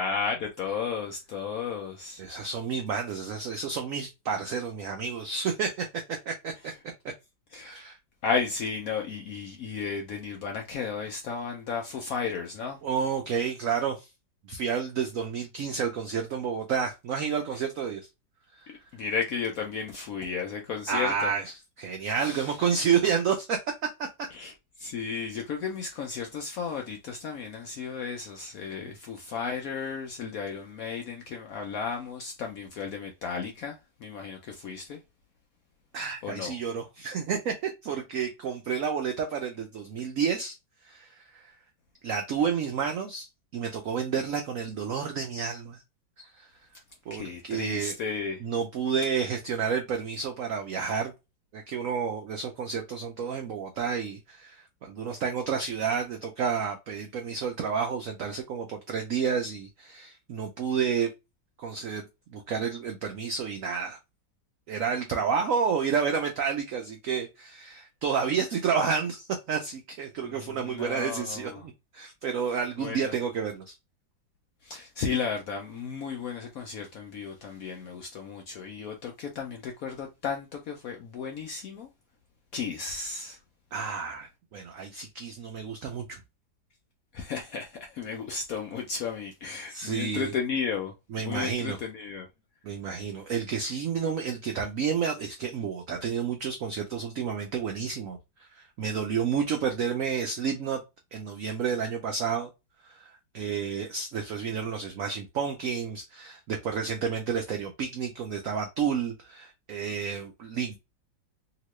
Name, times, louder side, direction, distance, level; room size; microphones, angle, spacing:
voice 1, 0.0-2.2 7.5-7.7 8.2-12.8 18.9-21.3 22.2-22.5 24.3-24.5 24.8-35.0 36.2-36.6 47.1-48.4 70.2-71.6 72.8-73.1 74.6-81.9 82.5-83.4 87.1-92.3, left 5 dB, 70° left, 0.8 m, -34 dB
voice 2, 2.2-6.5 7.6-8.0 12.8-14.1 14.4-18.1 18.6-18.7 20.9-24.3 28.8-28.9 35.9-40.5 40.8-41.5 42.0-45.8 46.2-46.5 47.1-47.9 48.4-51.1 51.5-61.1 61.6-62.1 62.3-64.0 64.7-73.7 83.7-86.2 89.7-90.3 91.1-91.8 92.6-100.8 101.1-102.5 102.8-110.8, right 6 dB, 85° right, 0.7 m, -30 dB
2.9 x 2.9 x 3.0 m
omnidirectional pair, 2.1 m